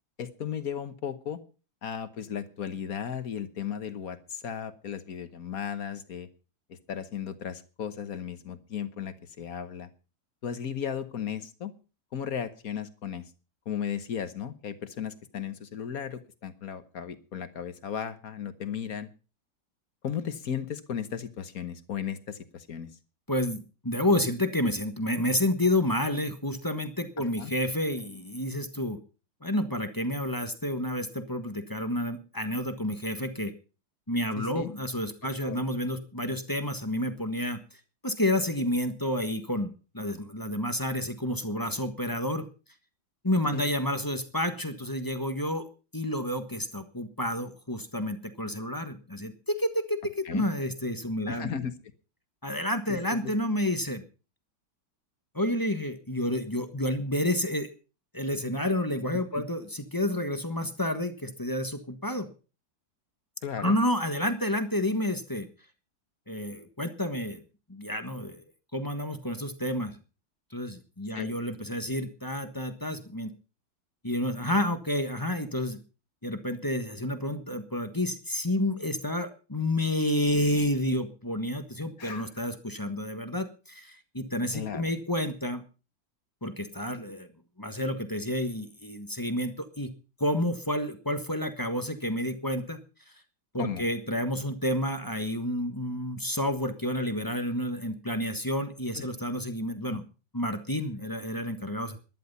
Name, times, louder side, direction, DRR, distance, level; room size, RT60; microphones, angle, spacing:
voice 1, 0.2-1.4 1.8-6.3 6.7-9.9 10.4-11.7 12.1-13.2 13.7-19.1 20.0-22.9 27.2-27.5 34.4-34.7 35.2-35.6 43.5-43.7 50.2-50.5 51.3-51.7 52.9-53.3 59.1-59.4 63.4-63.8 71.1-71.3 82.0-82.3 84.5-84.8 93.6-93.8 99.0-99.1 99.9-100.0, left 8 dB, 55° left, 12 dB, 1.4 m, -35 dB
voice 2, 23.3-29.0 29.4-33.5 34.1-37.6 38.0-42.4 43.2-45.7 45.9-51.5 52.4-54.0 55.3-57.7 58.1-62.3 63.6-65.5 66.3-67.4 67.7-68.4 68.7-69.9 70.5-73.3 74.0-75.8 76.2-85.6 86.4-87.3 87.6-89.9 90.2-92.8 93.5-100.0 100.3-102.0, left 1 dB, 10° left, 8 dB, 1.2 m, -30 dB
14.0 x 11.5 x 5.5 m, 0.35 s
omnidirectional pair, 2.1 m